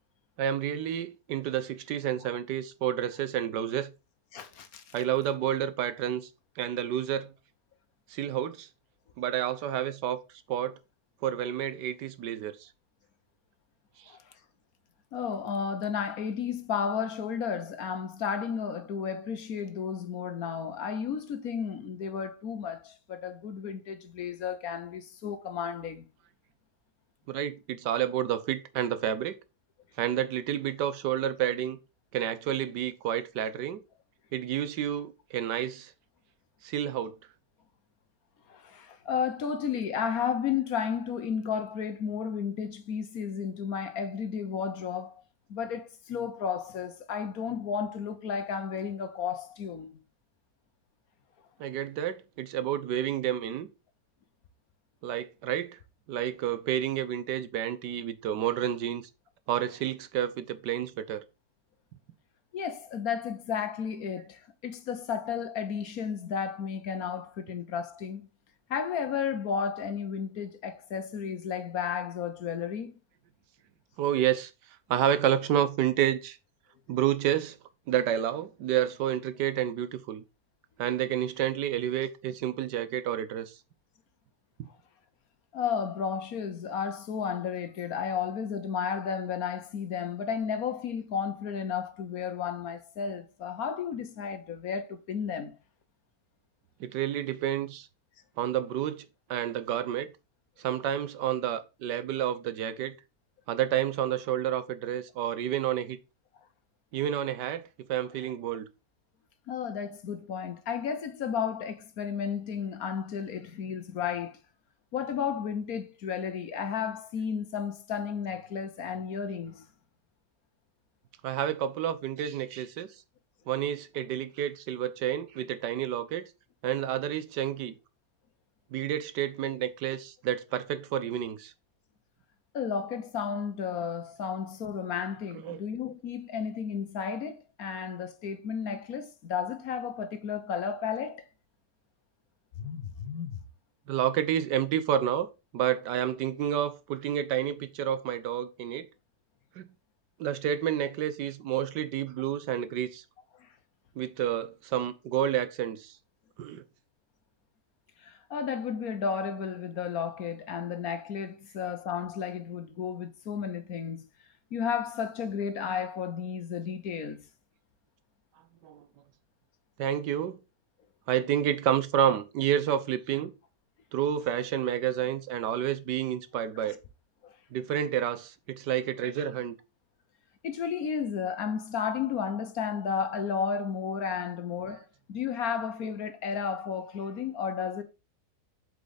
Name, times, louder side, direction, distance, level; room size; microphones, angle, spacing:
voice 1, 0.4-3.9 4.9-6.3 6.6-7.3 8.1-8.7 9.2-10.2 10.5-10.8 11.2-12.7 27.3-29.3 30.0-31.8 32.1-33.8 34.3-35.9 36.6-37.1 51.6-53.7 55.0-55.8 56.1-59.1 59.5-61.2 74.0-74.5 74.9-76.4 76.9-77.6 77.9-80.2 80.8-83.5 96.8-97.9 98.4-99.0 99.3-100.1 100.6-102.9 103.5-106.0 106.9-108.7 121.2-122.9 123.5-126.3 126.6-127.7 128.7-131.5 135.3-135.6 143.9-145.3 145.5-148.9 149.6-149.7 150.2-153.0 154.0-156.0 156.4-156.6 168.6-168.8 169.8-170.4 171.1-173.3 173.9-176.8 177.5-179.6, right 10 dB, 85° right, 1.4 m, -29 dB
voice 2, 4.3-4.9 14.1-14.2 15.1-26.1 38.5-45.1 45.5-49.9 62.5-68.3 68.7-72.9 85.5-95.6 109.5-114.4 114.9-119.6 132.5-141.2 142.6-143.4 153.4-153.5 158.0-164.0 164.5-167.2 176.6-176.7 177.2-177.3 180.4-187.8, left 7 dB, 65° left, 1.4 m, -33 dB
8.2 x 5.0 x 4.0 m
omnidirectional pair, 1.8 m